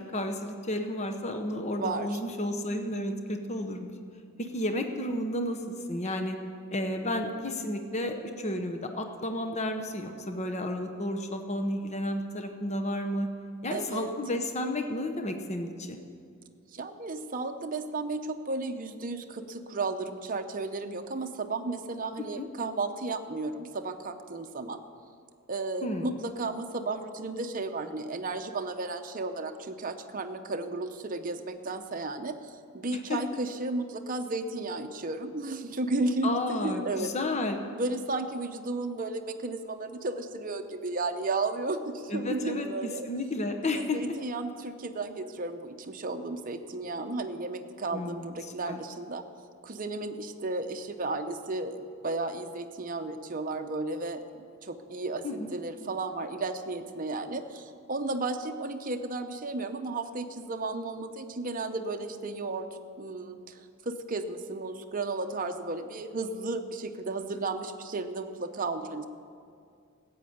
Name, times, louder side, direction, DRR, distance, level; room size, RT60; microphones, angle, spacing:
voice 1, 0.1-3.9 4.4-6.4 6.7-13.3 13.6-16.0 22.4-22.5 25.8-26.1 33.1-33.2 36.2-37.6 42.1-42.7 43.1-44.2 47.9-48.8 55.2-55.5, left 1 dB, 30° left, 5 dB, 0.8 m, -32 dB
voice 2, 1.7-2.2 13.7-14.1 16.7-24.8 25.5-37.1 37.7-43.1 43.6-49.2 49.6-54.2 54.6-62.7 63.0-69.0, right 3 dB, 40° right, 6 dB, 0.7 m, -34 dB
13.5 x 8.7 x 7.9 m, 2.3 s
head